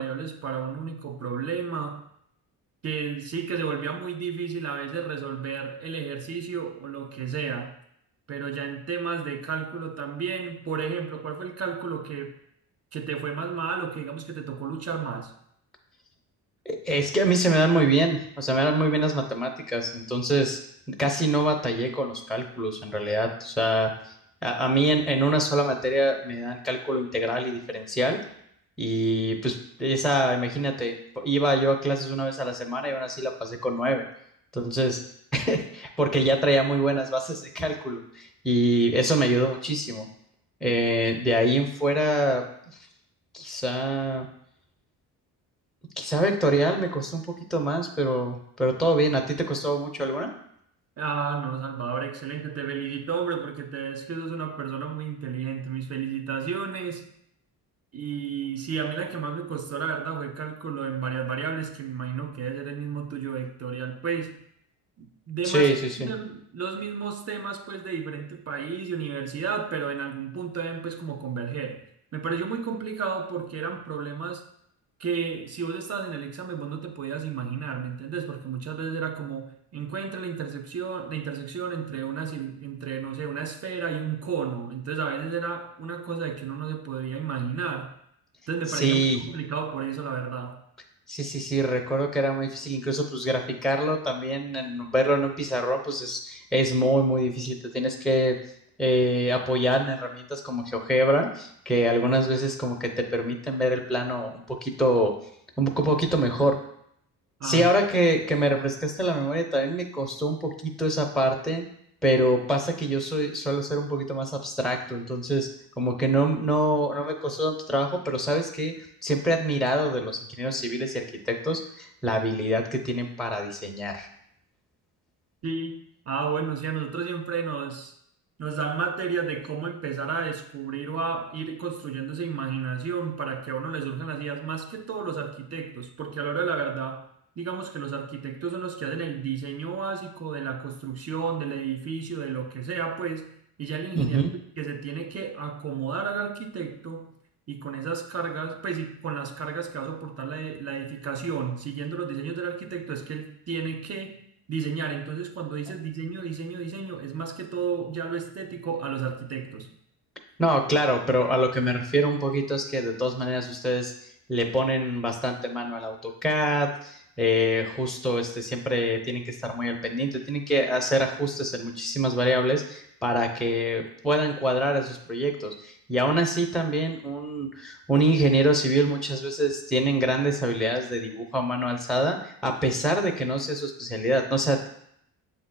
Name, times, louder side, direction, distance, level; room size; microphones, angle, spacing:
voice 1, 0.0-2.1 2.8-7.7 8.3-12.4 12.9-15.3 51.0-57.1 57.9-64.4 65.0-65.7 66.0-71.8 72.1-74.4 75.0-87.9 88.5-90.6 107.4-107.7 125.4-127.9 128.4-137.1 137.4-144.2 144.6-147.1 147.5-154.2 154.5-159.8, right 6 dB, 35° right, 0.7 m, -32 dB
voice 2, 16.7-20.6 20.9-24.1 24.4-28.2 28.8-34.0 34.5-35.0 35.3-40.1 40.6-42.4 43.3-44.3 46.0-50.3 65.4-66.1 88.7-89.2 91.1-98.4 98.8-105.1 105.6-106.6 107.4-111.6 112.0-115.5 115.8-124.1 143.9-144.3 160.4-163.9 164.3-184.7, right 1 dB, ahead, 0.7 m, -25 dB
7.1 x 2.7 x 2.2 m
supercardioid pair, 65°, 44 cm